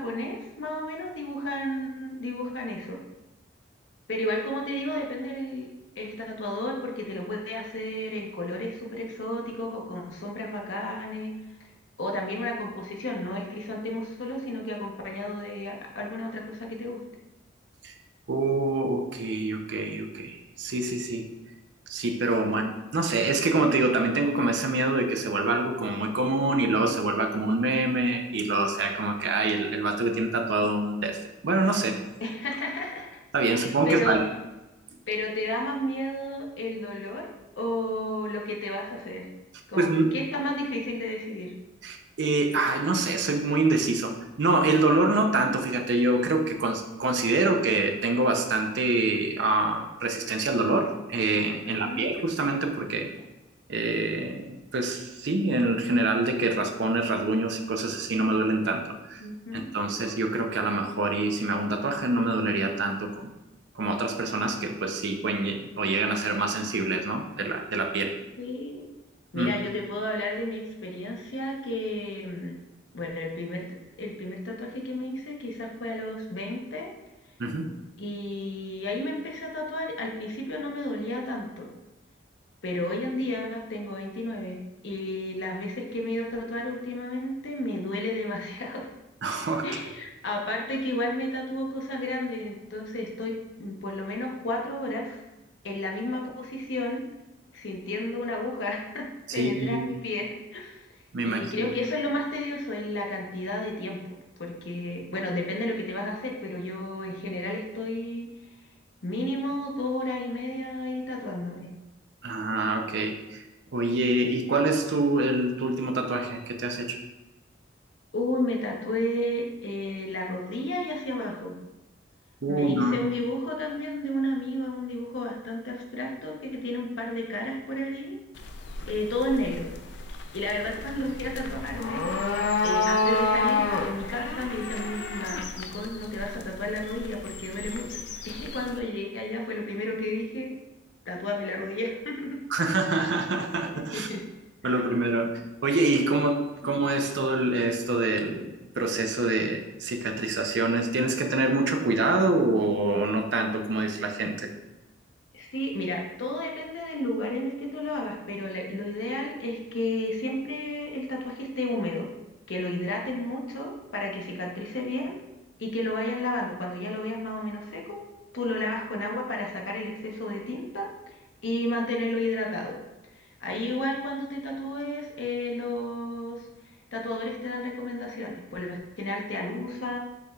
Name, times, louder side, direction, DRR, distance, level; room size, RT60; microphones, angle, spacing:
voice 1, 0.0-3.0 4.1-5.7 6.0-11.3 12.0-17.0 22.5-22.7 32.2-33.2 33.5-34.2 35.1-39.3 39.7-41.5 51.7-52.1 59.2-59.7 68.4-68.9 69.3-72.6 72.9-76.9 78.0-81.7 82.6-88.9 89.6-95.2 95.6-97.0 97.5-100.8 101.2-104.0 104.4-108.3 109.0-111.7 118.1-121.5 122.5-128.2 128.9-129.7 130.3-140.5 141.1-142.4 143.7-144.2 144.6-144.7 155.3-162.1 162.5-165.2 165.6-168.0 168.3-172.8 173.1-176.5 176.9-180.0, left 1 dB, 85° left, 1 dB, 0.8 m, -32 dB
voice 2, 18.3-21.3 21.9-22.7 22.9-31.2 31.4-32.0 33.3-34.2 39.8-40.2 41.8-53.1 53.7-59.2 59.5-63.3 63.8-68.2 69.3-69.5 77.4-77.7 89.2-89.7 99.3-99.8 101.1-101.7 112.2-113.4 113.7-117.0 122.4-123.0 142.5-144.1 144.6-145.3 145.6-148.5 148.8-154.5, right 2 dB, 70° right, 5 dB, 0.6 m, -26 dB
sound 1, 128.4-138.8, left 3 dB, 65° left, 0.4 m, -30 dB
6.8 x 3.2 x 2.3 m, 1.0 s
head